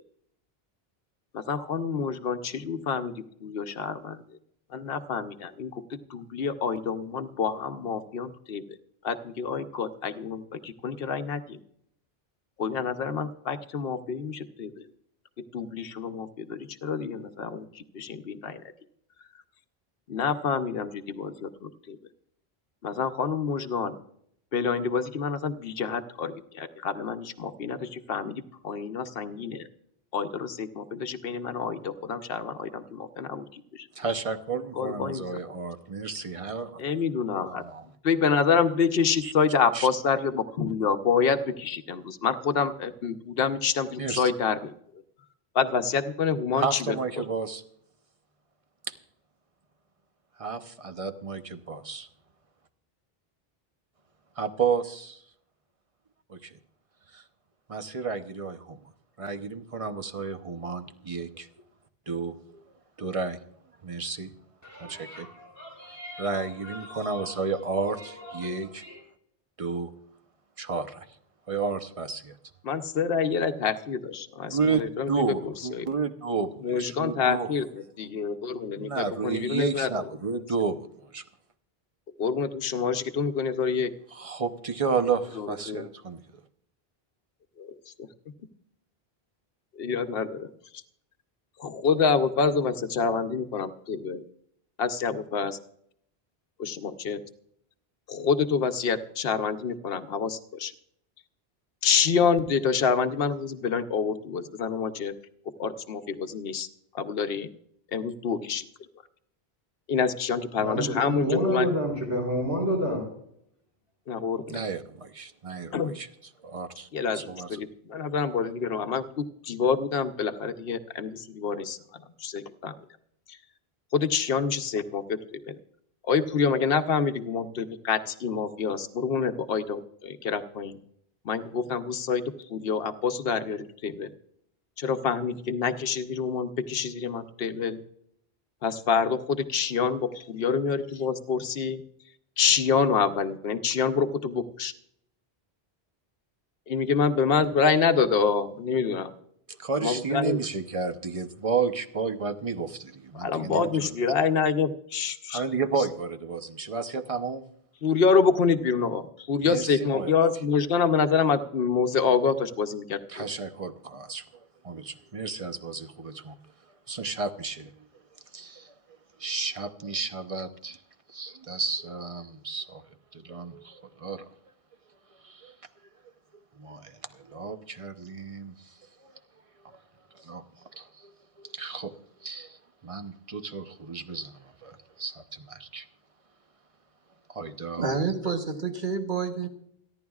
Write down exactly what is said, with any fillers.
مثلا خانم مژگان چجور فهمیدی پوریا شهرونده؟ من نفهمیدم. این گفته دوبلی آیدا هومان با هم مافیان تو تیبل، بعد میگه آی گاد اگه اونو میخوای کیک کنی که رای ندیم. خب از نظر من فکت مافیایی میشه تو تیبل. تو که دوبلیشون رو مافیا داری چرا دیگه مثلا اون کیک بشه این بین رای ندیم؟ نفهمیدم جدی بازیاتون رو تو تیبل. مثلا خانم مژگان بلایند بازی که من اصلا بی جهت تارگت کردی، قبل من هیچ مافیا نداشتی، فهمیدی پایینا سنگینه، آیدا رو سیف مافیا داشتی، بین من و آیدا خودم شهروند، آیدام که مافیا نبود کیک بشه. تشکر میکنم از آقای آرت. مرسی. هر نمیدونم توی به نظرم بکشید ساید عباس در بیاد با پوریا، باید بکشید امروز. من خودم بودم میکشیدم که ساید در بیاد. بعد وصیت میکنه هومان چی بده. مایک باز. هفت عدد مایک باز. عباس اوکی. مسیر رأیگیری آقای هومان. رأیگیری میکنم واسه آقای هومان. یک دو دو رأی. مرسی متشکرم. رأیگیری میکنم واسه آقای آرت. یک دو چهار رأی. آقای آرت وصیت. من سه رأی یه رأی تأخیر داشتم. روی دو روی دو مژگان تأخیر داد دیگه. قربونت نه روی یک نبود، روی دو بود مژگان. قربونت تو شمارشی که تو میکنی هزار و یک. خب دیگه حالا وصیت کن دیگه. ایراد نداره. خود ابوالفضل رو واسه شهروندی میکنم تو تیبل. هستی ابوالفضل؟ پشت ماکت. خودتو وصیت شهروندی میکنم، حواست باشه. کیان دیتا شهروندی من روز بلایند آورد تو بازی، بزن ماکت گفت آرتش مافیا بازی نیست. قبول داری؟ امروز دو کشید زیر من. این از کیان که پروندهش همونجا تو من دادم که به هومان دادم. نه قربون. نه یارو ماکت. نه یارو ماکت. آرت. یه لحظه بگید. من نظرم بازی دیگه رو من تو دیوار بودم، بالاخره دیگه امروز تو دیوار نیستم. من چیزی که فهمیدم. خود کیان میشه سیف مافیا تو تیبل. آقای پوریا مگه نفهمیدی هومان تو قطعی مافیاست؟ قربونت با آیدا که رفت پایین. من گفتم روز ساید پوریا و عباس رو در بیاری تو تیبل. چرا فهمیدی که نکشی زیر هومان بکشی زیر من تو تیبل؟ پس فردا خود کیان با پوریا رو میاری تو بازپرسی. کیان رو اول میکنی، یعنی کیان برو خودتو بکش. این میگه من به من رأی نداده، نمیدونم کارش دیگه نمیشه کرد دیگه. باگ باگ باید میگفته دیگه. الان باگ میشه رأی نگه الان دیگه باگ وارد بازی میشه. وصیت تمام. پوریا رو بکنید بیرون آقا. پوریا سیف مافیاست. مژگان هم به نظرم از موضع آگاه داشت بازی میکرد. تشکر میکنم از شما. مرسی از بازی خوبتون. اصلا شب میشه. شب میشود. دستم صاحب دلان خدا را ما انقلاب کردیم. انقلاب خب من دو تا خروج بزنم اول. ثبت مرگ آیدا. امید باشه تو کی باگی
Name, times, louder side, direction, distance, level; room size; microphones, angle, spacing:
voice 1, 1.3-3.1 3.4-4.2 4.7-8.6 9.0-11.6 12.6-14.8 15.5-18.6 20.1-22.0 22.8-24.0 24.5-29.7 30.1-33.9 34.8-35.2 36.8-37.6 38.0-44.7 45.5-47.2 72.6-75.3 75.7-75.9 76.6-80.0 82.2-83.9 85.4-85.9 87.6-87.7 89.8-90.8 91.6-94.2 94.8-95.6 96.6-97.2 98.1-100.7 101.8-105.1 105.6-106.7 106.9-107.5 107.9-108.6 109.9-111.7 114.1-114.6 115.7-116.0 116.9-122.7 123.3-123.4 123.9-125.0 125.3-125.6 126.1-130.8 131.2-134.1 134.8-137.8 138.6-141.8 142.4-144.7 146.7-149.1 149.8-150.4 153.1-155.4 157.8-163.2, left 6 dB, 70° left, 1.0 m, -27 dB
voice 2, 33.9-36.8 37.5-37.9 39.2-39.3 39.7-39.9 44.0-44.2 46.5-47.6 50.4-52.1 54.4-55.1 56.3-56.6 57.1-57.2 57.7-58.8 59.2-61.4 62.1-62.3 63.0-63.4 63.8-64.3 64.8-65.3 65.8-68.8 69.6-69.9 70.6-71.1 71.5-72.4 74.5-77.5 78.8-81.2 84.1-86.2 114.5-116.1 116.4-116.9 117.1-117.6 149.5-153.9 155.3-157.4 159.4-160.1 163.1-166.4 166.9-167.9 168.3-168.7 169.2-170.8 171.1-172.8 173.1-174.3 175.2-175.5 176.6-178.7 179.0-179.1 179.6-179.8 180.1-180.4 180.7-181.1 181.4-181.9 182.2-185.9 187.3-187.9, right 5 dB, 35° right, 0.8 m, -32 dB
voice 3, 64.6-67.4 67.7-69.0 110.6-113.2, equal, 15° right, 3.6 m, -31 dB
voice 4, 187.8-189.5, right 5 dB, 55° right, 1.3 m, -28 dB
28.5 x 11.0 x 2.4 m
omnidirectional pair, 1.0 m